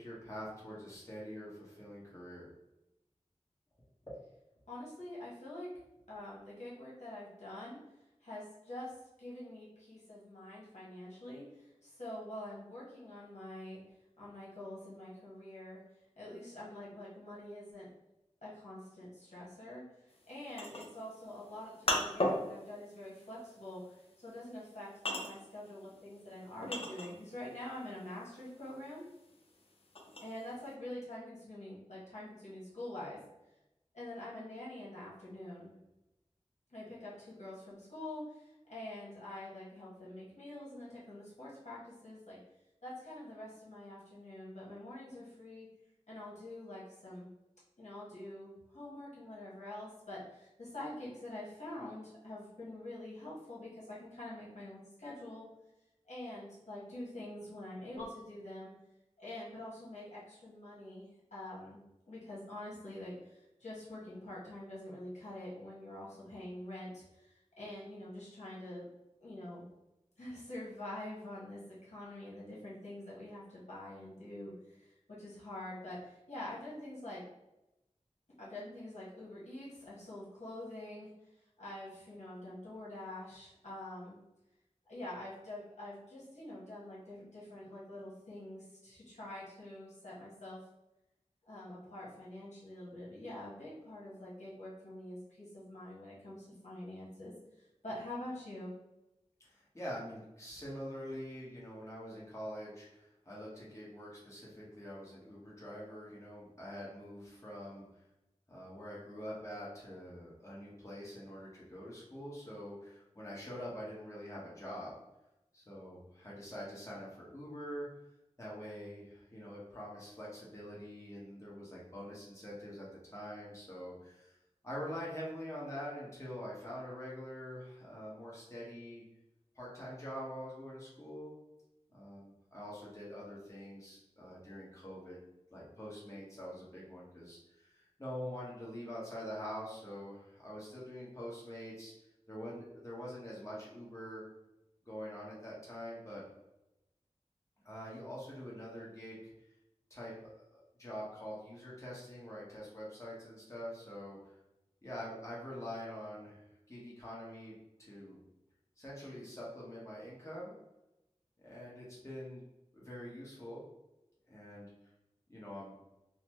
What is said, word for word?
your path towards a steadier, fulfilling career? Honestly, I feel like um, the gig work that I've done has just given me peace of mind financially. So while I'm working on my on my goals in my career, at least I'm like like money isn't a constant stressor, and it's also a lot of times what I've done is very flexible, so it doesn't affect my schedule with things that I'm already doing. Because right now I'm in a master's program, and that's like really time consuming, like time consuming school wise. And then I'm a nanny in the afternoon. I pick up two girls from school and I like help them make meals and then take them to sports practices. Like that's kind of the rest of my afternoon, but my mornings are free and I'll do like some, you know, I'll do homework and whatever else. But the side gigs that I've found have been really helpful because I can kind of make my own schedule and like do things when I'm able to do them, and but also make extra money, um because honestly like just working part-time doesn't really cut it when you're also paying rent and you know just trying to you know survive on this economy and the different things that we have to buy and do, which is hard. But yeah, I've done things like I've done things like Uber Eats, I've sold clothing, I've you know I've done DoorDash. um yeah, I've done I've just, you know, done like diff different like little things to try to set myself um apart financially a little bit. But yeah, a big part of like gig work for me is peace of mind when it comes to finances. But how about you? Yeah, I mean, similarly, you know, when I was in college, I looked at gig work specifically. I was an Uber driver, you know, I had moved from uh, where I grew up at to a new place in order to go to school. So when I showed up, I didn't really have a job. So I decided to sign up for Uber. That way, you know, it promised flexibility and there was like bonus incentives at the time. So I relied heavily on that until I found a regular, uh, more steady part-time job while I was going to school. Um, I also did other things uh, during COVID, like Postmates. That was a big one because no one wanted to leave outside the house, so I was still doing Postmates. There wasn't there wasn't as much Uber going on at that time, but uh, you also do another gig type uh, job called user testing, where I test websites and stuff. So yeah, I've, I've relied on gig economy to essentially supplement my income, and it's been very useful. And you know, I'm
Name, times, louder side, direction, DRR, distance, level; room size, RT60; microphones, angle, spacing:
voice 1, 0.0-2.5 99.4-107.8 108.5-115.0 115.5-117.9 118.4-124.3 124.6-129.0 129.5-131.3 131.9-135.2 135.5-141.9 142.3-144.2 144.9-146.2 147.6-149.5 149.9-154.3 154.8-158.2 158.8-160.5 161.4-162.4 162.7-163.6 164.3-164.7 165.3-165.7, equal, 25° left, -6 dB, 1.1 m, -45 dB
voice 2, 4.7-5.7 6.1-7.8 8.2-13.8 14.2-15.8 16.2-17.9 18.4-29.0 30.2-33.2 33.9-35.7 36.7-42.4 42.8-45.7 46.1-47.3 47.8-55.5 56.1-58.7 59.2-61.8 62.1-68.9 69.2-69.6 70.2-77.2 78.4-81.1 81.6-84.1 84.9-90.6 91.5-98.7, left 1 dB, 80° left, -8 dB, 1.2 m, -46 dB
sound 1, 20.1-27.5 27.8-30.7, left 1 dB, 55° left, 0.5 m, -37 dB
3.9 x 2.1 x 3.0 m, 0.93 s
wide cardioid pair, 55°, 12 cm